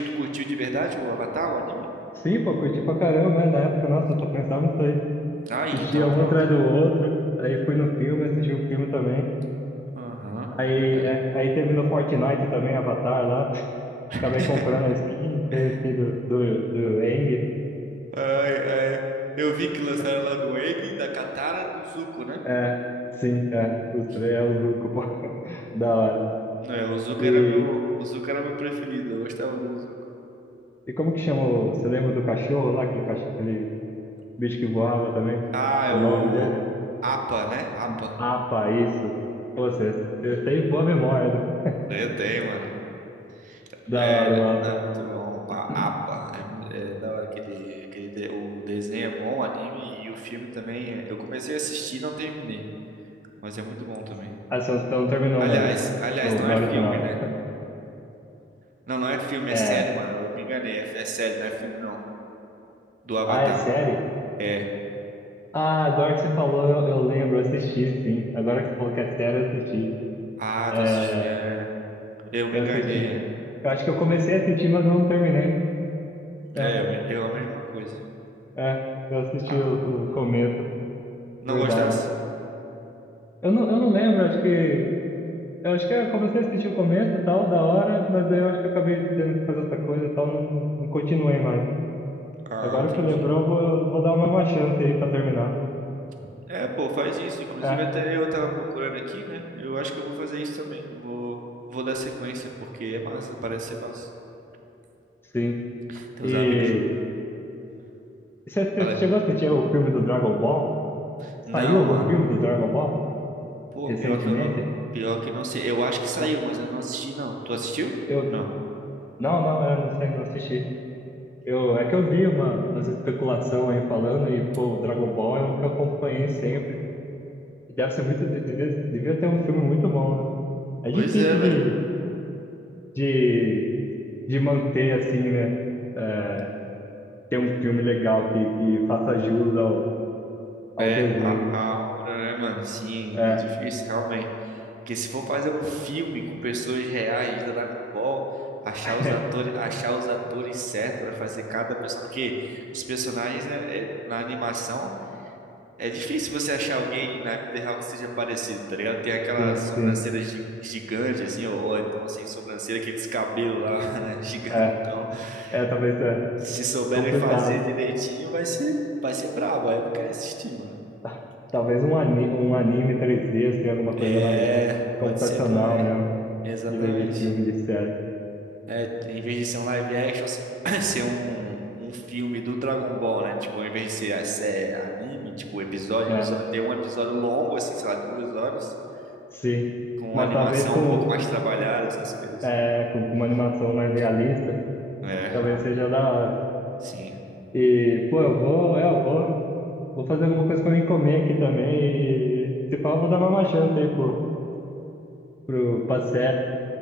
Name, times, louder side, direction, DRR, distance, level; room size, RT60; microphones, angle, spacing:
voice 1, 0.0-1.9 5.5-6.3 10.0-10.5 10.9-11.1 14.1-14.7 15.5-15.8 18.1-19.0 19.4-22.4 26.6-29.9 35.5-36.5 37.0-38.1 41.9-42.7 43.4-43.6 43.9-52.6 53.4-54.3 55.4-57.2 58.9-62.0 63.0-63.6 64.4-64.7 70.4-71.7 72.3-73.2 76.5-78.0 79.5-79.6 81.4-82.1 92.5-93.1 96.5-101.4 101.7-104.1 105.9-106.8 108.8-109.0 111.2-112.1 113.8-114.6 114.9-117.9 118.3-118.5 130.9-131.6 140.8-144.5 144.9-148.2 148.6-154.9 155.8-165.6 166.0-166.1 166.4-170.7 174.0-175.8 176.4-177.3 178.7-180.4 180.6-188.7 190.0-192.5 195.0-195.4 196.8-197.2, right 2 dB, 45° right, 4 dB, 0.5 m, -28 dB
voice 2, 2.2-5.0 5.7-9.3 10.6-13.6 14.2-17.4 22.4-22.8 23.2-26.3 27.2-27.7 30.9-33.7 34.4-35.4 35.9-36.6 38.2-39.1 39.6-40.0 40.2-41.8 43.9-44.6 45.7-45.9 54.5-55.7 56.2-57.3 59.5-59.9 63.3-64.0 65.5-69.9 70.7-71.4 72.5-73.1 73.6-75.5 76.5-76.7 78.6-78.8 79.1-80.5 81.5-82.0 83.4-84.9 85.6-91.6 92.6-95.5 97.6-97.8 105.3-105.5 106.2-106.9 108.5-110.7 111.5-112.9 113.9-114.5 116.2-116.3 118.1-118.3 119.2-120.7 121.5-126.8 127.8-130.3 130.8-131.7 133.0-133.7 134.3-135.5 135.9-136.5 137.3-139.9 140.8-141.4 143.1-143.5 148.8-149.2 159.4-160.0 164.5-164.8 165.5-166.2 166.9-167.6 171.0-171.2 171.5-174.5 175.0-176.1 176.7-177.9 186.1-186.3 189.3-189.7 190.1-191.0 192.4-194.6 195.3-196.3 197.5-199.3 200.0-204.2 205.5-206.3, left 1 dB, 15° left, 1 dB, 0.4 m, -23 dB
8.5 x 3.0 x 5.9 m, 2.9 s
head